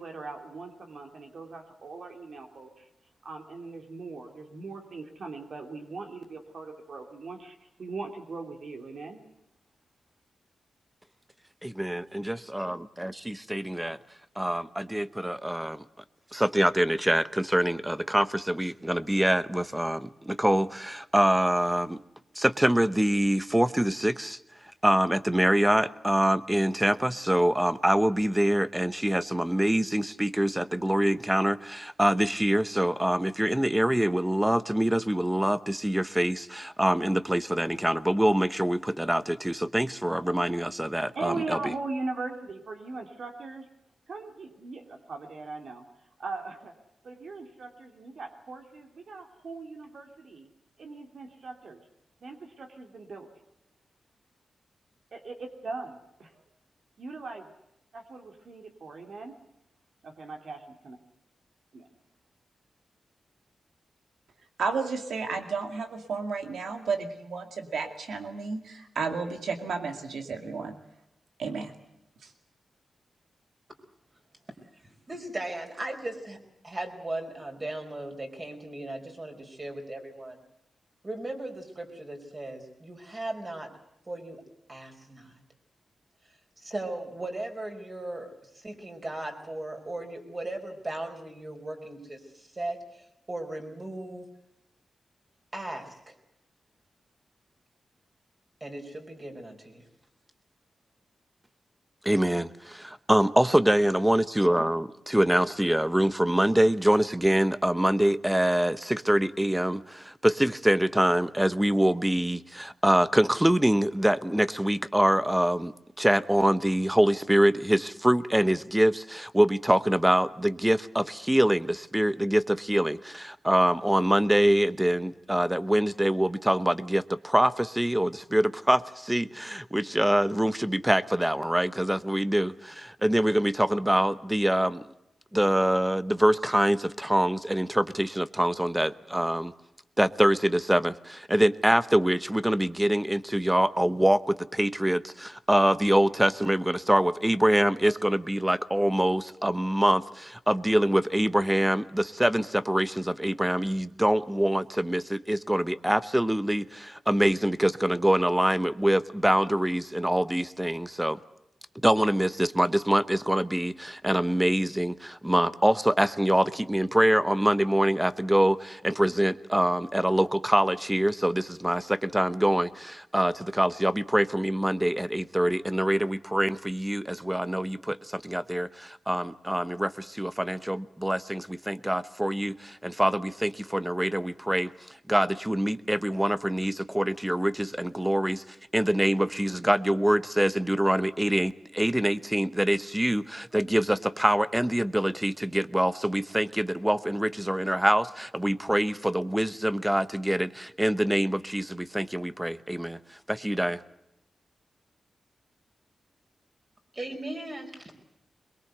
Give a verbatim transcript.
letter out once a month, and it goes out to all our email folks. Um, and there's more. There's more things coming, but we want you to be a part of the growth. We want we want to grow with you. Amen? Amen. And just um, as she's stating that, um, I did put a um, something out there in the chat concerning uh, the conference that we're going to be at with um, Nicole. Um, September the fourth through the sixth. Um, at the Marriott um, in Tampa. So um, I will be there, and she has some amazing speakers at the Glory Encounter uh, this year. So um, if you're in the area, would love to meet us. We would love to see your face um, in the place for that encounter. But we'll make sure we put that out there too. So thanks for reminding us of that, um, and we have L B. A whole university for you instructors. Come, yeah, Papa Dad, I know. Uh, but if you're instructors and you got courses, we got a whole university. It needs instructors. The infrastructure's been built. It, it, it's done. Utilize. That's what it was created for. Amen? Okay, my passion's coming. Amen. I will just say I don't have a form right now, but if you want to back channel me, I will be checking my messages, everyone. Amen. This is Diane. I just had one uh, download that came to me, and I just wanted to share with everyone. Remember the scripture that says, you have not, for you ask not. So whatever you're seeking God for, or you, whatever boundary you're working to set or remove, ask, and it shall be given unto you. Amen. Um, also, Diane, I wanted to um, to announce the uh, room for Monday. Join us again uh, Monday at six thirty a.m. Pacific Standard Time, as we will be uh, concluding that next week our um, chat on the Holy Spirit, His fruit and His gifts. We'll be talking about the gift of healing, the Spirit, the gift of healing. Um, on Monday, then uh, that Wednesday, we'll be talking about the gift of prophecy, or the spirit of prophecy, which uh, the room should be packed for that one, right? Because that's what we do. And then we're going to be talking about the um, the diverse kinds of tongues and interpretation of tongues on that um, that Thursday the seventh. And then after which, we're going to be getting into y'all a walk with the patriots of the Old Testament. We're going to start with Abraham. It's going to be like almost a month of dealing with Abraham, the seven separations of Abraham. You don't want to miss it. It's going to be absolutely amazing, because it's going to go in alignment with boundaries and all these things. So don't want to miss this month. This month is going to be an amazing month. Also asking y'all to keep me in prayer on Monday morning. I have to go and present um, at a local college here. So this is my second time going uh, to the college. So y'all be praying for me Monday at eight thirty. And Narrator, we praying for you as well. I know you put something out there um, um, in reference to a financial blessings. We thank God for you. And Father, we thank you for Narrator. We pray, God, that you would meet every one of her needs according to your riches and glories in the name of Jesus. God, your word says in Deuteronomy eight and eighteen that it's you that gives us the power and the ability to get wealth. So we thank you that wealth and riches are in our house, and we pray for the wisdom, God, to get it in the name of Jesus. We thank you and we pray. Amen. Back to you, Diane. Amen.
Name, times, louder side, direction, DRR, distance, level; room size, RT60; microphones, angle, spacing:
voice 1, 0.0-2.9 3.2-9.2 41.1-43.7 44.1-45.9 46.2-46.7 47.0-50.5 50.8-51.8 52.2-53.3 55.1-56.4 57.0-57.4 57.9-59.4 60.0-61.0 61.7-61.9, right 3 dB, 70° right, 3 dB, 2.8 m, -39 dB
voice 2, 11.6-14.0 14.4-15.8 16.3-22.0 22.4-24.4 24.8-41.6 102.0-134.9 135.3-139.5 140.0-161.2 161.7-184.7 185.1-188.4 188.7-203.0 203.3-203.8, right 1 dB, 10° right, 14 dB, 1.0 m, -25 dB
voice 3, 64.6-70.7 71.4-71.7, right 4 dB, 90° right, 6 dB, 2.2 m, -32 dB
voice 4, 74.8-76.4 76.6-80.4 81.0-83.7 84.1-84.4 84.7-85.4 86.6-94.2 95.5-96.1 98.6-99.9 206.9-207.9, right 2 dB, 30° right, 3 dB, 4.8 m, -37 dB
22.5 x 22.5 x 8.0 m, 0.85 s
wide cardioid pair, 100°, 0 cm